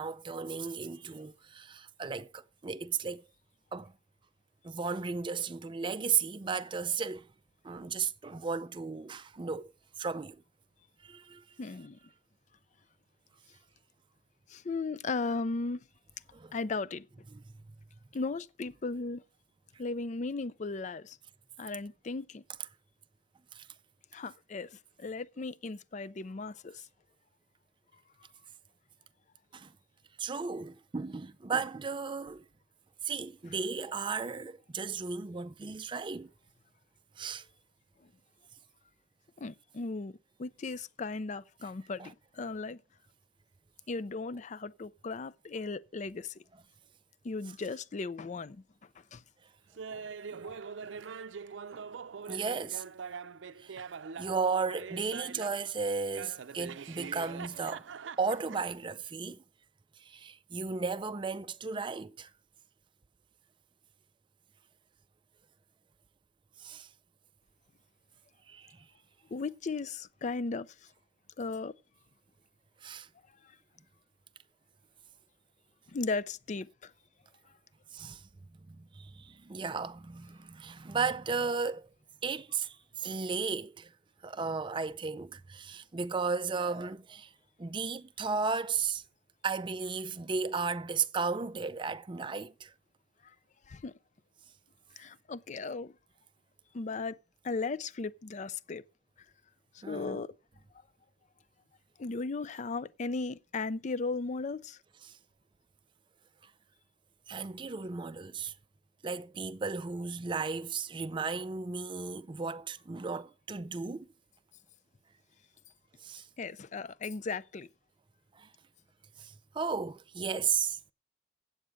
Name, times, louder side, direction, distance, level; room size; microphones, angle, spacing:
voice 1, 0.0-3.2 3.7-3.9 4.6-7.2 7.6-9.7 10.0-10.4 11.0-11.4 16.3-16.5 23.5-23.7 29.5-29.7 30.2-32.4 33.1-36.3 37.2-37.4 42.0-42.1 49.9-50.4 50.9-51.0 52.3-52.8 53.6-53.8 54.2-57.9 58.2-59.4 60.0-62.3 66.6-66.9 68.5-68.8 72.8-73.1 77.9-78.2 78.7-81.9 82.2-83.9 84.2-87.3 87.6-89.0 89.4-92.7 99.8-100.2 105.0-105.1 107.3-108.5 109.0-114.1 116.0-116.2 118.4-118.5 119.2-120.8, right 5 dB, 25° right, 0.4 m, -35 dB
voice 2, 11.6-12.0 14.5-15.8 16.5-17.1 18.1-19.2 19.8-21.2 21.6-22.4 24.1-26.9 38.0-38.1 39.4-42.8 43.9-46.4 47.2-49.2 50.4-50.6 69.3-70.9 71.4-71.7 73.4-73.6 75.9-76.9 93.2-93.3 93.7-93.9 95.0-95.9 96.7-97.2 97.4-98.8 99.7-100.3 102.0-104.8 116.4-117.7, left 3 dB, 40° left, 0.4 m, -36 dB
Laughter, 49.8-55.7 56.1-58.7, right 6 dB, 80° right, 0.5 m, -43 dB
8.8 x 8.0 x 6.2 m
head